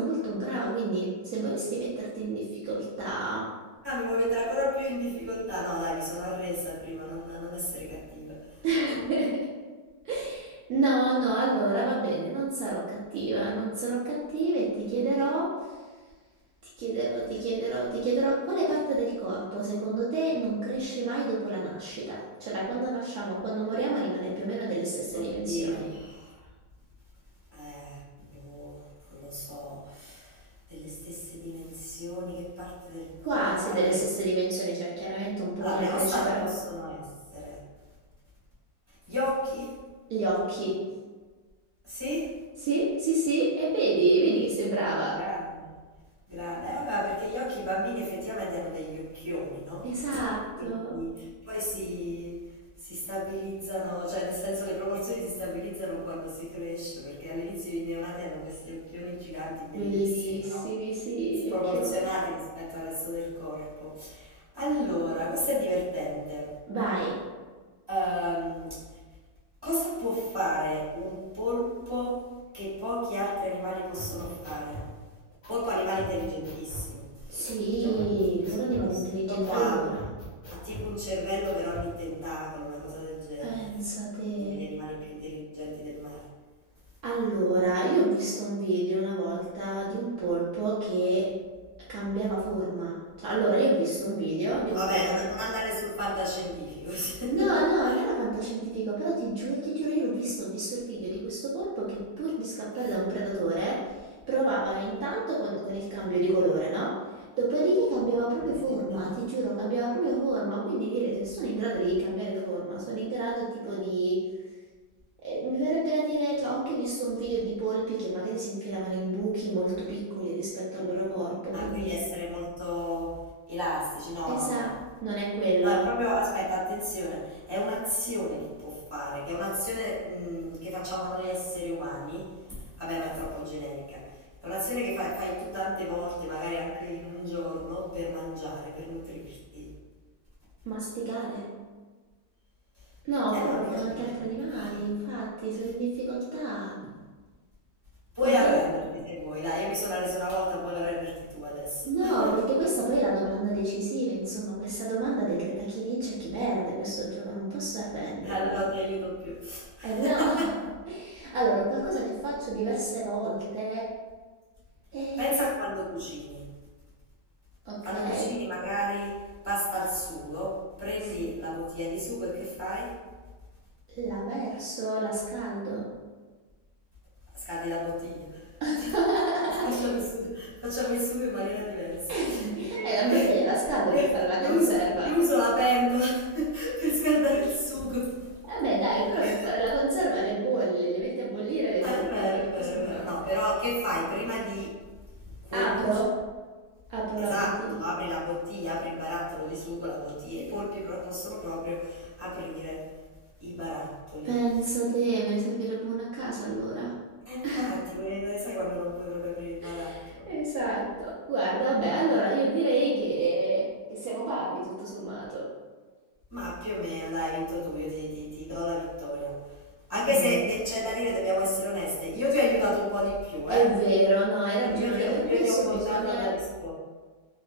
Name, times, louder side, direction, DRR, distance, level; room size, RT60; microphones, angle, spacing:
voice 1, 0.0-3.5 8.6-9.5 10.0-15.5 16.8-25.9 33.2-36.4 40.1-40.8 42.6-45.2 49.8-51.0 59.7-62.1 66.7-67.2 75.7-75.8 77.3-80.0 83.4-84.6 87.0-91.3 91.9-95.2 97.3-103.8 104.3-107.0 107.4-114.2 115.2-121.9 124.3-124.7 125.0-125.8 140.6-141.5 143.0-146.7 148.2-148.6 151.8-158.6 159.8-160.5 160.9-163.9 164.9-165.4 167.7-168.3 174.0-175.9 178.6-179.8 182.1-185.1 188.5-193.1 195.5-196.2 196.9-197.8 204.2-207.0 207.4-207.8 209.6-215.5 220.1-220.4 223.5-226.3, right 2 dB, 90° right, -7 dB, 0.8 m, -28 dB
voice 2, 3.8-8.6 25.1-26.3 27.5-28.8 29.1-34.0 35.6-37.1 37.3-37.6 39.1-39.8 41.8-42.4 45.1-45.7 46.3-50.2 50.6-52.4 52.8-60.7 61.5-66.6 67.9-68.8 69.6-72.3 72.5-74.9 75.5-77.4 77.8-78.0 78.9-79.0 79.3-79.8 80.5-83.6 84.4-86.2 94.5-98.0 108.7-109.0 121.5-123.2 123.5-124.7 125.6-132.3 132.8-134.1 134.4-139.7 143.3-144.2 144.5-144.8 148.1-152.4 158.2-160.5 165.2-166.5 167.8-172.9 177.3-178.5 178.8-178.9 179.6-183.3 183.9-184.1 184.4-188.3 189.2-189.5 191.8-194.7 195.4-195.7 197.2-202.9 203.4-204.3 207.3-210.3 216.3-219.5 219.9-223.7 224.6-226.7, equal, 20° right, -10 dB, 0.6 m, -31 dB
sound 1, 73.9-74.9 75.4-75.5 75.9-76.9 77.4-77.6 77.9-78.9 79.4-79.6 79.9-80.9 81.4-81.9, equal, 45° left, 1.0 m, -40 dB
3.2 x 2.9 x 2.4 m, 1.3 s
omnidirectional pair, 2.3 m